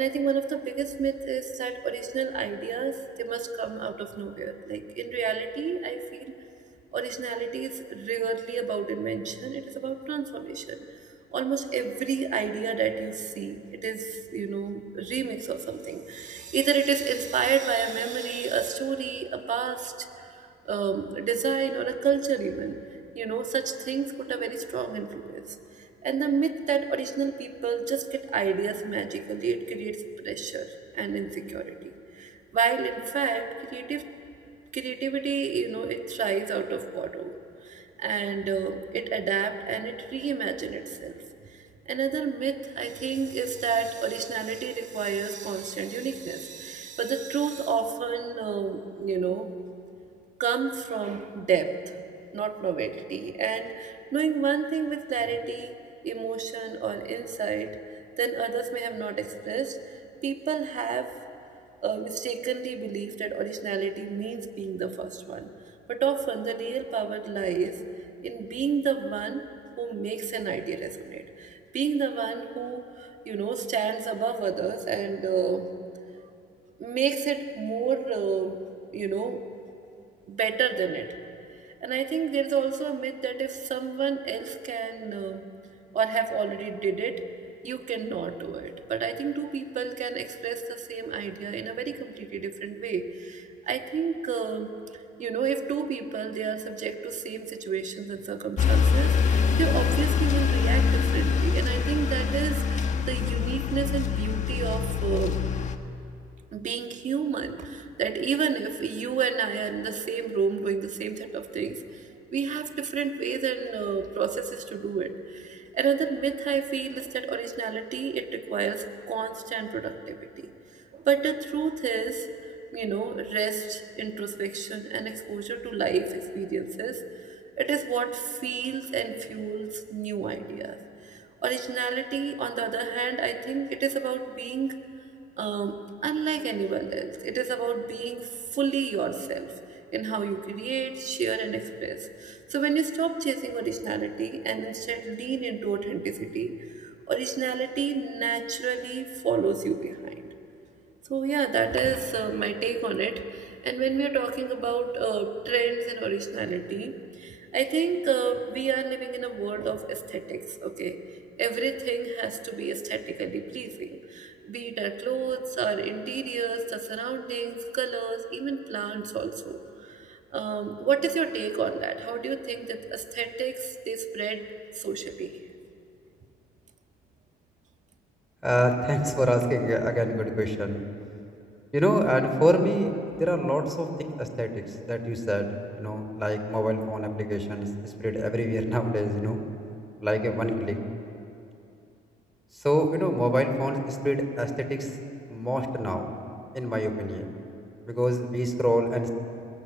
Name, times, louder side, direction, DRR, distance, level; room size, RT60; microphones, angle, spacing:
voice 1, 0.0-6.2 6.9-10.8 11.3-22.8 23.1-34.1 34.7-37.3 37.6-41.2 41.5-49.5 50.4-52.0 52.3-55.8 56.0-61.1 61.8-65.5 65.9-67.8 68.2-69.4 69.8-75.7 76.8-78.6 78.9-79.4 80.3-81.1 81.8-85.5 85.9-87.2 87.6-94.7 95.2-105.4 106.5-120.5 120.9-134.8 135.4-150.2 151.1-161.0 161.4-174.5 174.7-175.3, right 6 dB, 45° right, 7 dB, 1.6 m, -30 dB
sound 1, 98.6-105.8, left 6 dB, 45° left, 1.4 m, -24 dB
voice 2, 178.4-180.8 181.7-184.5 184.8-185.5 185.7-189.4 190.0-190.8 192.6-195.0 195.3-196.1 196.5-197.3 197.8-199.1, equal, ahead, 6 dB, 3.0 m, -26 dB
21.5 x 21.5 x 8.4 m, 2.6 s
cardioid pair, 110°, 17 cm